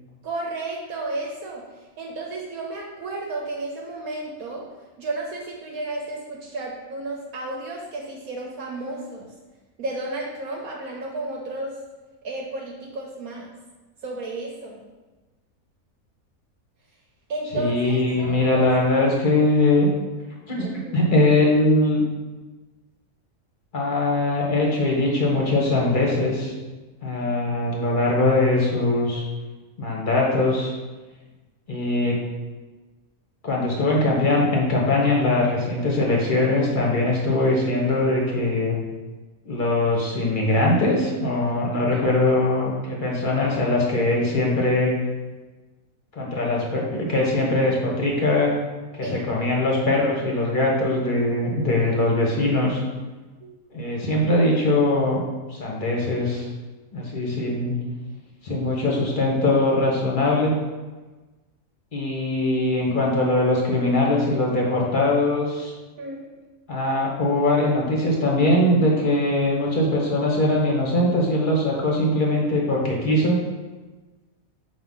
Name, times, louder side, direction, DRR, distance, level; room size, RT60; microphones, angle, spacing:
voice 1, 0.2-1.6 2.0-4.7 5.0-9.3 9.8-11.8 12.2-13.5 14.0-14.8 17.3-18.9 20.6-21.0 41.9-42.0 49.0-49.2 53.4-53.5 66.0-66.3, right 2 dB, 75° right, -1 dB, 1.3 m, -32 dB
voice 2, 17.5-19.9 20.5-22.0 23.7-26.5 27.0-29.2 29.8-30.7 31.7-32.2 33.4-38.8 39.4-44.9 46.1-48.5 48.9-52.8 53.7-55.2 55.5-56.4 56.9-57.7 58.4-60.5 61.9-65.7 66.7-73.4, left 2 dB, 35° left, -3 dB, 1.3 m, -21 dB
6.1 x 3.0 x 5.5 m, 1.2 s
omnidirectional pair, 1.5 m